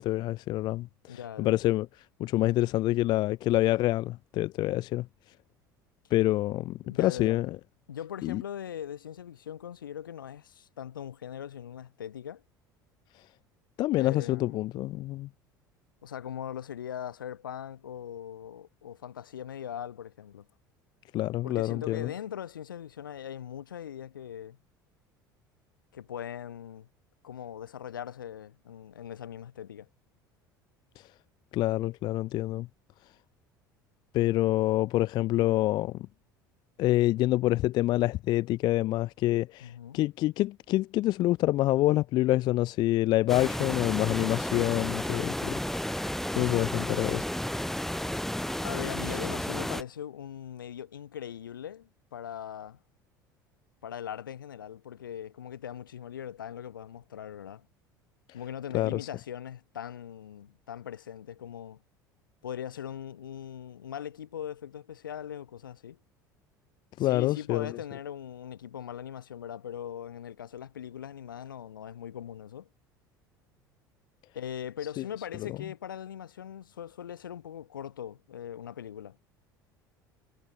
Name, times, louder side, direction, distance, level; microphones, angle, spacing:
voice 1, 0.0-1.9 2.2-5.1 6.1-7.6 8.2-8.4 13.8-15.3 21.1-22.1 31.0-31.1 31.5-32.7 34.1-36.1 36.8-46.0 46.4-47.3 58.7-59.0 67.0-67.7, left 16 dB, 40° left, 0.4 m, -27 dB
voice 2, 1.1-1.5 6.9-7.4 7.9-12.4 14.0-14.6 16.0-20.4 21.4-24.6 25.9-26.9 27.2-29.9 39.6-40.0 48.6-52.8 53.8-57.7 58.3-61.8 62.4-66.0 67.0-72.7 74.3-79.2, left 9 dB, 75° left, 6.5 m, -40 dB
sound 1, 43.3-49.8, left 1 dB, 5° left, 2.7 m, -32 dB
figure-of-eight pair, 65°, 11 cm